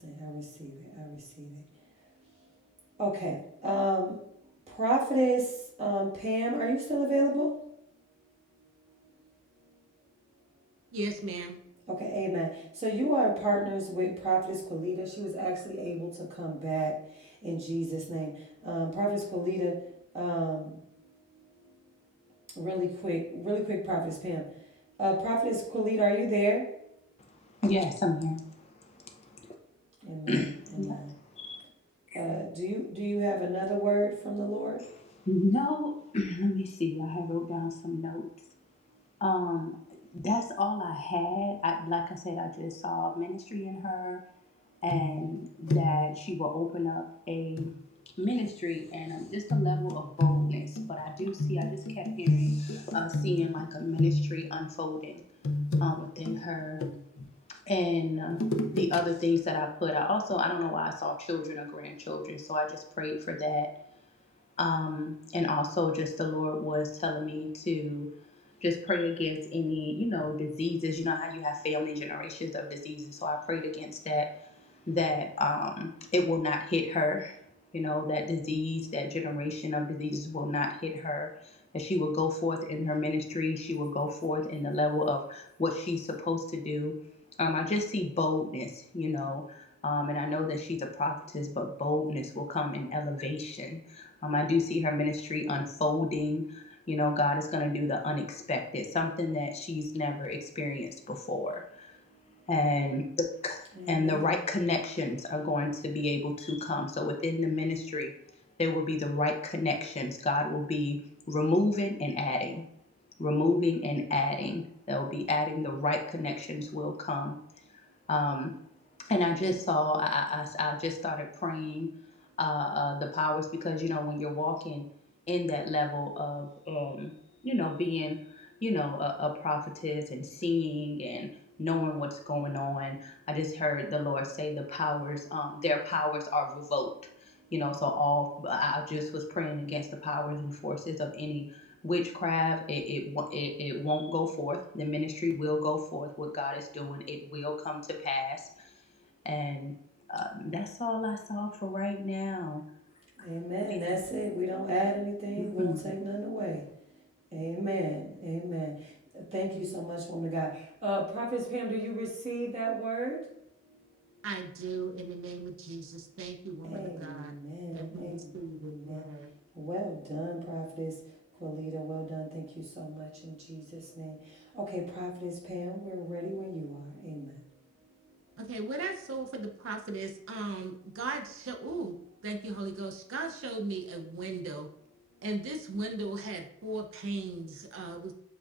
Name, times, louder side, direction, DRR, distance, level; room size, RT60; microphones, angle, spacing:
voice 1, 0.0-1.6 3.0-4.2 4.7-7.6 11.9-16.9 17.2-18.3 18.6-19.7 20.1-20.8 22.6-24.4 25.0-26.6 30.0-30.5 30.7-31.1 32.1-34.8 103.7-104.4 153.2-156.6 157.3-163.2 166.6-168.3 168.6-169.0 169.5-170.9 171.4-174.2 174.5-177.4, right 1 dB, 30° right, -5 dB, 1.4 m, -32 dB
voice 2, 10.9-11.6 150.4-150.6 159.5-160.0 164.2-167.3 167.7-169.3 178.4-182.0 182.2-184.7 185.2-188.1, right 3 dB, 70° right, 4 dB, 0.5 m, -37 dB
voice 3, 27.6-28.4 29.1-29.4 30.3-31.0 31.4-31.6 32.1-32.2 35.2-38.3 39.2-39.8 40.1-44.2 44.8-47.7 48.2-55.2 55.8-56.8 57.7-58.4 58.7-63.7 64.6-68.1 68.6-74.3 74.9-77.4 77.7-81.3 81.7-86.9 87.4-101.9 102.5-108.1 108.6-111.0 111.3-112.6 113.2-117.4 118.1-118.5 119.0-121.9 122.4-124.8 125.3-127.1 127.4-131.3 131.6-136.9 137.5-148.4 149.2-149.7 150.1-152.6 153.6-154.0 155.4-155.9, left 2 dB, 30° left, 4 dB, 0.6 m, -31 dB
sound 1, 44.9-45.4 45.7-46.1 47.6-47.7 49.5-53.6 54.0-54.5 55.4-57.3 58.3-59.0 59.4-59.5, left 1 dB, 80° left, 0.5 m, -29 dB
7.3 x 2.6 x 2.3 m, 0.73 s
head